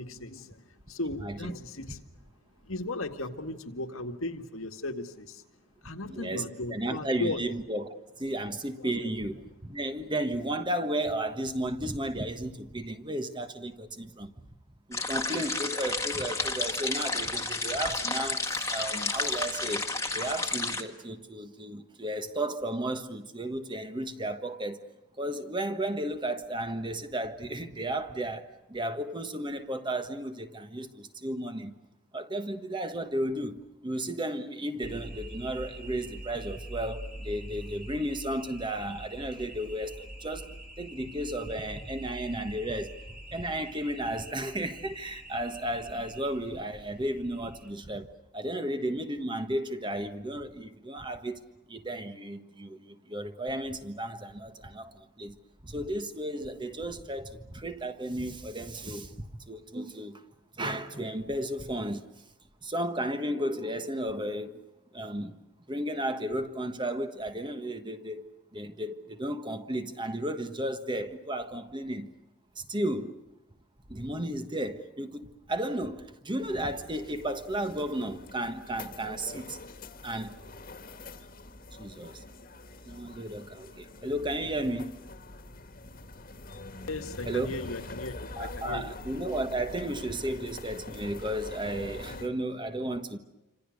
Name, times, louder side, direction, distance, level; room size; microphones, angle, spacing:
voice 1, 0.0-2.0 2.6-5.4 5.8-7.4 8.9-9.1 86.9-88.9, left 2 dB, 65° left, 2.0 m, -36 dB
voice 2, 1.2-1.5 6.0-14.3 14.9-19.8 20.1-24.9 25.2-31.7 32.1-42.9 43.3-51.4 51.7-55.4 55.6-60.2 60.6-62.1 62.6-64.6 64.9-65.3 65.7-68.3 68.5-72.1 72.6-73.2 73.9-79.6 80.0-80.4 81.8-82.2 82.9-85.0 87.2-87.5 88.3-93.2, right 1 dB, 20° right, 1.4 m, -34 dB
sound 1, 14.9-20.8, left 3 dB, 15° left, 1.7 m, -31 dB
sound 2, 34.8-47.7, right 1 dB, 5° right, 2.0 m, -44 dB
sound 3, 76.4-92.3, left 2 dB, 40° left, 1.9 m, -45 dB
28.5 x 26.0 x 6.6 m
head